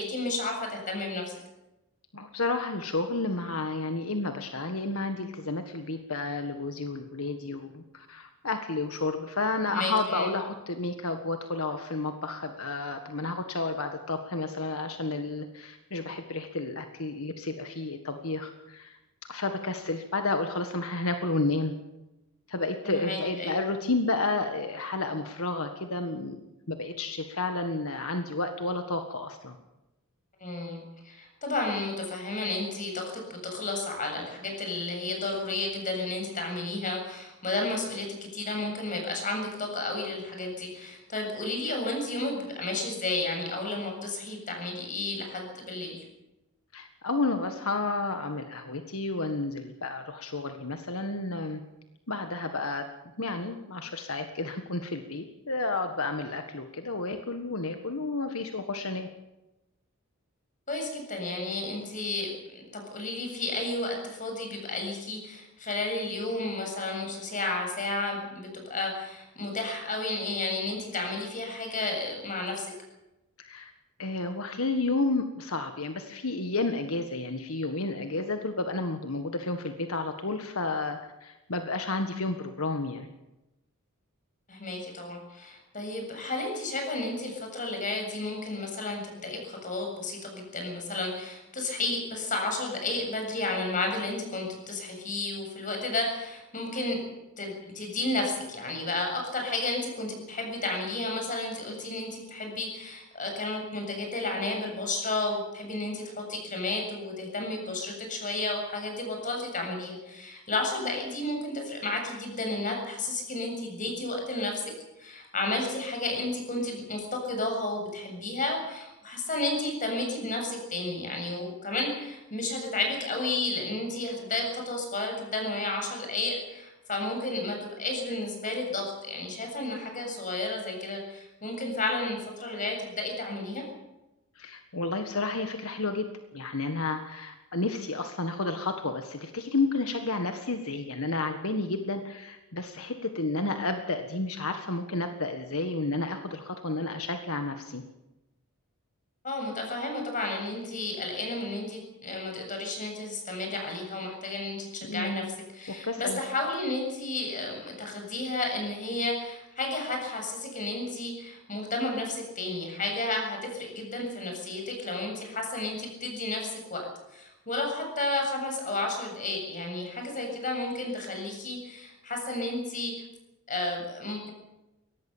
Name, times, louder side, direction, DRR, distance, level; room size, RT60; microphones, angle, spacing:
voice 1, 0.0-1.3 9.7-10.3 22.8-23.6 30.4-46.0 60.7-72.7 84.5-97.0 97.4-114.6 115.0-133.6 149.2-155.2 155.5-172.9 173.5-174.3, left 2 dB, 35° left, 3 dB, 7.5 m, -32 dB
voice 2, 2.1-19.0 19.3-21.7 22.5-26.4 26.7-29.6 46.7-51.6 52.1-52.9 53.2-59.1 73.4-73.7 74.0-83.1 134.4-147.8 154.8-155.2 155.7-156.2, left 3 dB, 75° left, 7 dB, 1.7 m, -31 dB
22.5 x 18.0 x 7.3 m, 0.95 s
head